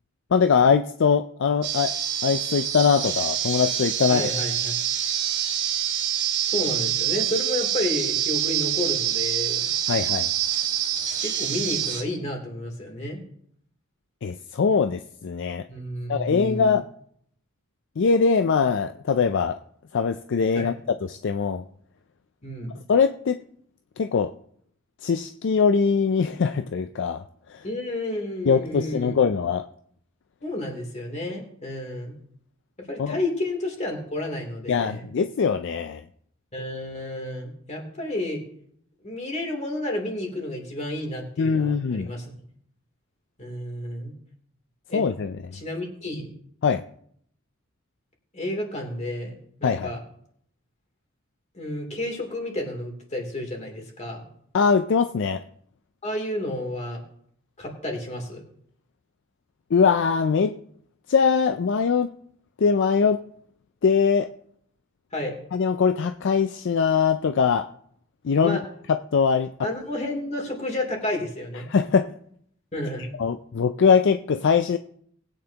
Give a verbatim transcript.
まあ、てか、あいつと、あの、あ、あいつと行ったなとか、友達と行ったなとか。はいはいはい。そうなんですよね。それもやっぱり記憶に残るので、はいはい。結構見に行くのはいいなと思いますよね。え、そうですね。なんか映画、家で、まあ、例えば、サブスクで映画見たとしても、はい、うん、それって結構、知識寄りになるというか、記憶として残るのは。そうなんですよね。うん。やっぱり体験としては残らないので。いや、ですよね。うん。やっぱり、見れるものなら見に行くのが一番いいなっていうのはありますね。うん。そうですよね。ちなみに、はい。映画館で、なんか、はいはい、うん、軽食みたいなの売ってたりするじゃないですか。ああ、売ってますね。ああいうのは買ったりします？うわー、めっちゃ迷って迷って、はい。あ、でもこれ高いしなーとか、いろんな葛藤はあり、まあ、あの辺の食事は高いですよね。うん、僕は結構最初、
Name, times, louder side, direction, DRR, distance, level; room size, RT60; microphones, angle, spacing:
voice 1, 0.3-1.9 2.2-4.3 9.9-10.3 14.2-15.6 16.1-16.8 18.0-19.6 19.9-21.6 22.9-23.4 24.0-24.3 25.0-27.2 27.5-27.6 28.5-29.7 33.0-33.2 34.7-36.0 41.4-42.1 44.9-45.3 46.6-46.8 49.6-49.9 54.5-55.4 59.7-60.6 61.1-62.1 62.6-63.2 63.8-64.3 65.5-67.7 68.2-68.6 68.9-69.7 71.7-72.1 73.2-74.8, left 5 dB, 60° left, 9 dB, 0.4 m, -22 dB
sound 1, 1.6-12.0, right 10 dB, 55° right, 2.1 m, -26 dB
voice 2, 4.1-4.8 6.5-9.7 11.2-13.2 15.7-16.7 20.5-20.7 22.4-22.7 27.6-29.2 30.4-32.1 32.8-35.1 36.5-38.4 39.0-42.2 43.4-44.1 44.9-45.0 45.5-46.3 48.3-50.0 51.5-54.3 56.0-57.0 57.6-58.5 65.1-65.4 68.4-68.6 69.6-71.7 72.7-73.1, left 1 dB, 35° left, 1 dB, 3.0 m, -31 dB
20.0 x 9.0 x 2.9 m, 0.67 s
head